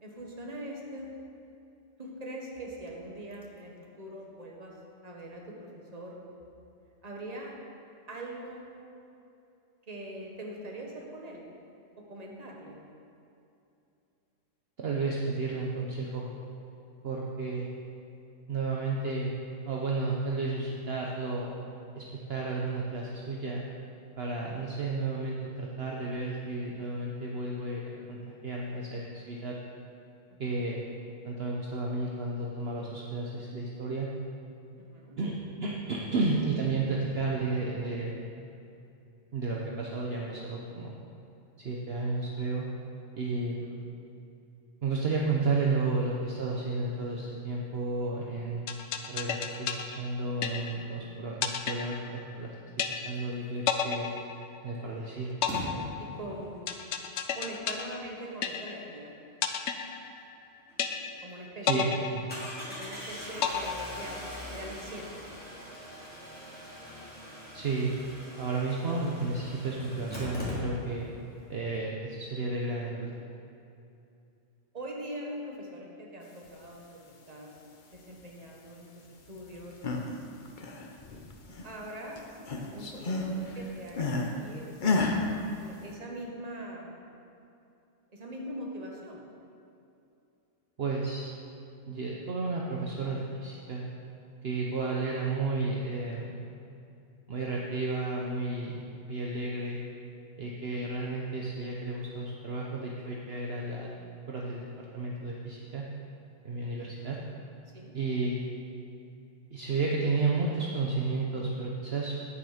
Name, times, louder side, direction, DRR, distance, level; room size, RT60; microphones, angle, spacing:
voice 1, 0.0-1.1 2.0-6.2 7.0-7.5 8.1-8.7 9.9-11.5 12.0-12.8 30.3-30.4 34.8-35.2 43.6-43.8 56.0-56.8 57.3-59.1 61.2-62.0 62.7-65.3 74.7-77.6 77.9-79.8 81.6-82.3 82.6-84.8 85.6-87.0 88.1-89.3 107.7-108.0, right 1 dB, 30° right, -1 dB, 1.5 m, -42 dB
voice 2, 14.8-16.3 17.0-17.7 18.5-19.3 19.7-21.5 21.9-23.6 24.2-27.8 28.1-29.6 30.4-30.8 31.2-34.1 35.2-35.3 35.6-38.1 39.3-40.9 41.6-42.7 43.1-43.6 44.8-48.7 49.1-52.6 52.9-54.1 54.6-55.3 61.6-61.9 67.5-67.9 68.4-71.1 71.5-73.2 90.8-91.3 91.9-93.9 94.4-96.3 97.3-98.8 99.1-99.8 100.4-103.9 104.3-104.6 104.9-105.9 106.4-107.2 107.9-108.4 109.5-112.1, right 3 dB, 55° right, -3 dB, 1.1 m, -32 dB
sound 1, 48.7-51.0 51.4-52.4 52.8-53.3 53.7-54.9 55.4-59.0 59.4-60.4 60.8-61.3 61.7-62.9 63.4-64.4, left 8 dB, 70° left, 0.9 m, -32 dB
Engine starting, 54.0-54.1 55.5-55.6 60.7-60.8 61.1-61.2 62.3-71.1 71.4-71.5 71.7-71.8, equal, 5° left, 2.9 m, -41 dB
sound 2, 79.6-80.1 80.5-81.9 82.2-84.3 84.8-85.2, left 3 dB, 45° left, 1.0 m, -31 dB
9.7 x 9.4 x 5.0 m, 2.7 s
omnidirectional pair, 1.3 m